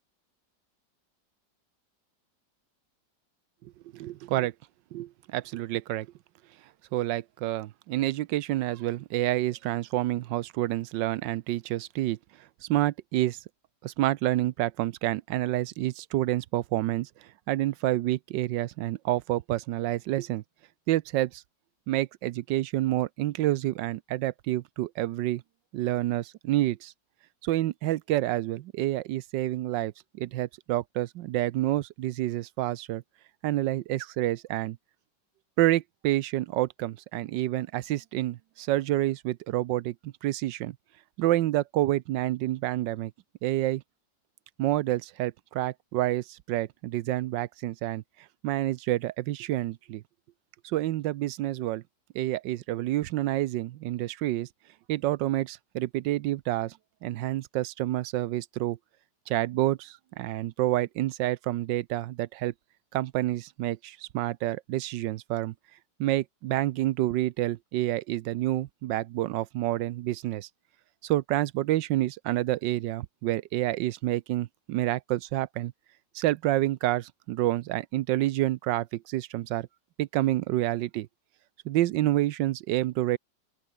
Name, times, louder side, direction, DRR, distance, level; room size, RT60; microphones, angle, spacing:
voice 1, 3.6-4.5 4.9-6.1 6.9-12.2 12.6-13.4 13.8-17.1 17.5-20.4 20.9-21.4 21.9-25.4 25.7-26.9 27.4-33.0 33.4-34.8 35.6-40.8 41.2-43.1 43.4-43.8 44.6-48.0 48.4-50.0 50.6-51.8 52.1-54.5 54.9-56.8 57.0-58.8 59.3-62.5 62.9-65.5 66.0-70.5 71.0-75.7 76.1-79.7 80.0-81.1 81.6-83.2, right 15 dB, 85° right, 1.3 m, -28 dB
open air
omnidirectional pair, 1.9 m